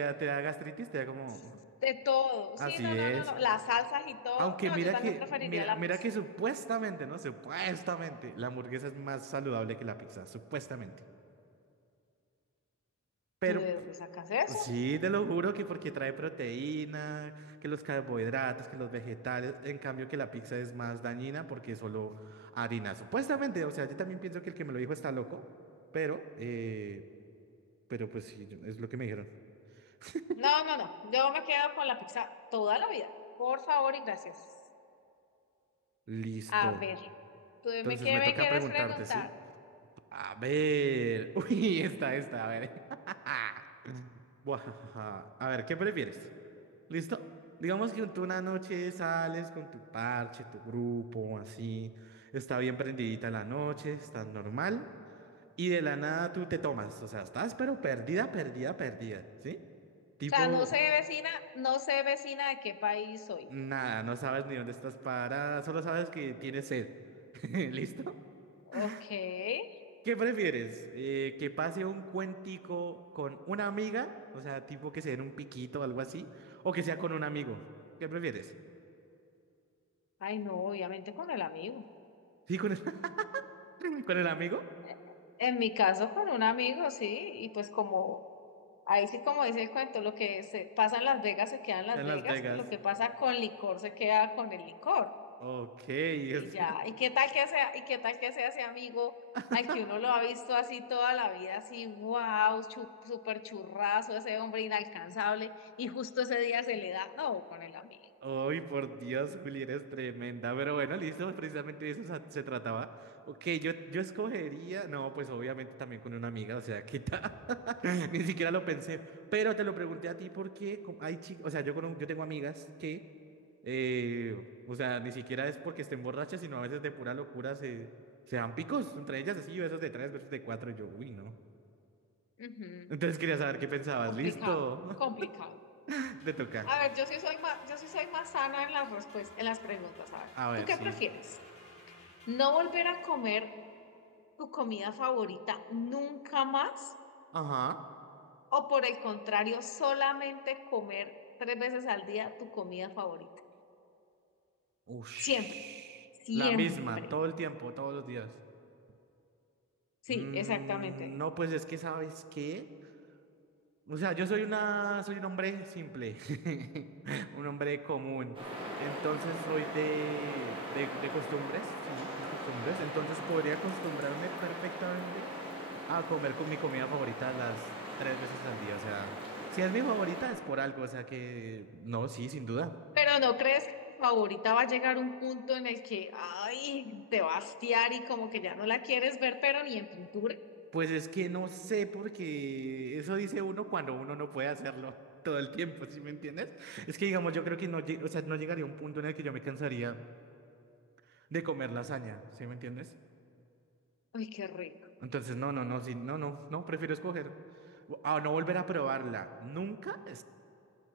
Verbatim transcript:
te da gastritis, te da como... De todo. Sí, Así no, no, no, es. no. Las salsas y todo. Aunque No, yo mira también que, preferiría mira, la mira que pizza. supuestamente, ¿no? Supuestamente, la hamburguesa es más saludable que la pizza, supuestamente. ¿Tú Pero de dónde sacas eso? sí, te lo juro que porque trae proteína, que los carbohidratos, que los vegetales, en cambio que la pizza es más dañina porque es solo harina, supuestamente, o sea, yo también pienso que el que me lo dijo está loco, pero, eh, pero pues sí, yo- es lo que me dijeron. No, no, no. Yo me quedo con la pizza toda la vida. Por favor y gracias. A ver, Listo. tú dime Entonces qué me me toca quieres preguntarte, ¿sí? preguntar. A ver, uy, esta, esta, a ver. Buajaja. A ver, ¿qué prefieres? ¿Listo? Digamos que tú una noche sales con tu parche, tu grupo, así, está bien prendidita la noche, estás normal, y de la nada tú te tomas, o sea, estás pero perdida, perdida, perdida, ¿sí? O sea, no sé, Tipo, vecina, no sé, vecina, de qué país soy. nada, no sabes ni dónde estás parada, solo sabes que tienes sed. ¿Listo? Ok. ¿Qué prefieres? Eh, ¿que pase un cuentico con una amiga? O sea, tipo que se den un piquito o algo así. ¿O que sea con un amigo? ¿Qué prefieres? Ay, no, obviamente con el amigo. ¿Sí, con el, con el amigo? En mi caso, con un amigo, sí. Y pues como, ahí sí como dice el cuento, lo que se pasa en Las Vegas se queda en Las En Las Vegas y lo que Vegas. pasa con licor se queda con el licor. Ok. Y es- ya, ¿y qué tal que sea, y qué tal que sea ese amigo al que uno lo ha visto así toda la vida, así, wow, súper churrazo, ese hombre inalcanzable, y justo ese día se le da, no, con el amigo. Ay, por Dios, Juli, eres tremenda. Pero bueno, listo, precisamente de eso sa- se trataba. Ok, yo, yo escogería. No, pues obviamente también con una amiga, o sea, ¿qué tal? Ni siquiera lo pensé. Pero te lo pregunté a ti porque como hay chicos. O sea, yo, con, yo tengo amigas que. eh, o sea, ni siquiera es porque estén borrachas, sino a veces de pura locura se, se dan picos entre ellas, así, besos de tres, besos de cuatro. Y yo, uy, no. Ujú. Entonces quería saber qué pensabas. Complicado, Listo, complicado. te toca. A ver, yo sí soy más, yo sí soy más sana en las respuestas, en las preguntas. A ver, A ¿tú ver, qué sí. prefieres? ¿No volver a comer tu comida favorita nunca más? Ajá. ¿O por el contrario, solamente comer tres veces al día tu comida favorita? Siempre, Ush. La misma, siempre. todo el tiempo, todos los días. Sí, Mm, exactamente. no, pues es que, ¿sabes qué? O sea, yo soy una, soy un hombre simple, un hombre común. Entonces soy de, de, de costumbres, sí, de costumbres. Entonces podría acostumbrarme perfectamente a comer con mi comida favorita las tres veces al día. O sea, si es mi favorita es por algo. O sea que, no, sí, sin duda. Pero ¿no crees que tu favorita va a llegar un punto en el que, ay, te va a hastiar y como que ya no la quieres ver, pero ni en pintura? Pues es que no sé porque eso dice uno cuando uno no puede hacerlo todo el tiempo, ¿sí me entiendes? Es que digamos, yo creo que no, lle- o sea, no llegaría a un punto en el que yo me cansaría de comer lasaña, ¿sí me entiendes? Ay, qué rico. Entonces, no, no, no, sí, no, no, no, prefiero escoger, a no volver a probarla, nunca, es-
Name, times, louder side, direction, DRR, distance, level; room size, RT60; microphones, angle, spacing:
voice 1, 0.0-1.5 2.6-3.3 4.4-10.9 13.4-13.9 14.5-25.4 25.9-27.0 27.9-29.3 30.0-30.4 36.1-36.8 37.8-39.3 40.1-42.7 43.1-44.1 44.4-46.2 46.9-47.3 47.6-54.8 55.6-59.6 60.2-60.7 63.5-66.9 67.3-68.1 68.7-69.0 70.0-77.6 78.0-78.5 82.5-83.4 83.8-84.6 91.9-92.6 95.4-96.5 99.3-99.8 108.2-119.0 119.3-123.0 123.6-127.9 128.3-131.3 132.9-135.0 135.9-136.7 140.3-141.0 147.3-147.8 154.9-156.1 156.3-158.3 160.1-162.7 163.9-168.4 168.8-175.3 175.9-177.7 178.0-179.1 179.5-182.7 190.7-194.9 195.2-200.0 201.3-202.9 205.0-207.3 207.9-210.2, right 5 dB, 50° right, 15 dB, 0.4 m, -35 dB
voice 2, 1.8-5.8 13.5-13.8 14.1-14.7 30.4-33.1 33.4-34.3 36.5-37.0 37.6-39.3 60.3-63.5 68.7-69.7 80.2-81.8 85.4-88.2 88.9-95.1 96.3-99.1 99.5-105.5 105.8-107.9 132.4-132.9 134.1-134.6 135.0-135.5 136.7-140.3 140.7-141.2 142.3-143.5 144.4-146.8 148.5-151.1 151.4-153.3 155.2-155.6 156.3-156.8 160.1-161.1 183.0-190.4 204.1-204.7, left 8 dB, 70° left, 16 dB, 0.3 m, -32 dB
sound 1, 136.0-143.7, left 1 dB, 30° left, 2.1 m, -55 dB
sound 2, 168.3-180.3, equal, 25° right, 1.9 m, -40 dB
12.5 x 11.0 x 4.7 m, 2.7 s
head